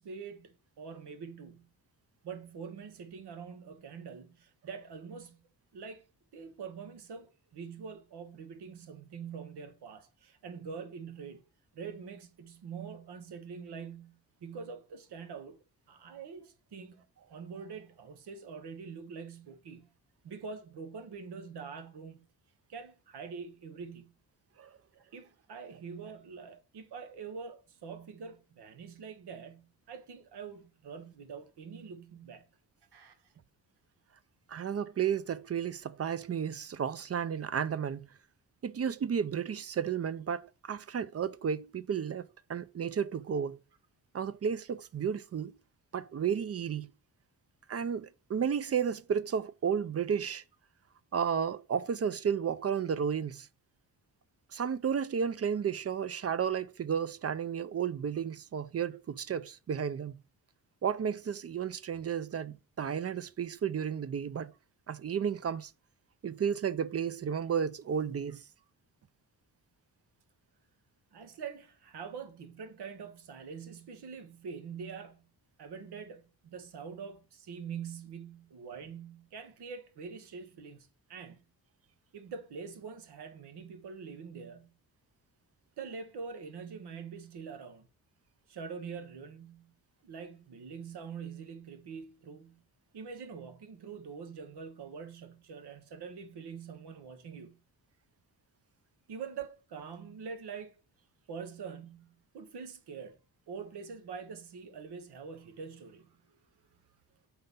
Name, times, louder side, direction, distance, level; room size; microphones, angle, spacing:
voice 1, 0.0-1.7 2.2-5.4 5.7-6.0 6.3-11.4 11.7-15.6 15.9-17.0 17.3-19.9 20.2-22.2 22.7-24.1 24.9-32.4 32.9-33.3 34.5-34.7 71.1-75.3 75.6-81.4 82.1-84.7 85.8-87.9 88.5-89.7 90.0-92.6 92.9-97.6 99.1-100.8 101.3-103.2 103.5-106.4, right 6 dB, 80° right, 1.4 m, -45 dB
voice 2, 34.5-38.1 38.6-43.6 44.1-45.5 45.9-46.9 47.7-50.4 51.1-53.5 54.5-60.1 60.8-64.5 64.9-65.7 66.2-68.4, right 7 dB, 40° right, 0.5 m, -33 dB
6.8 x 3.9 x 5.4 m
cardioid pair, 100°, 39 cm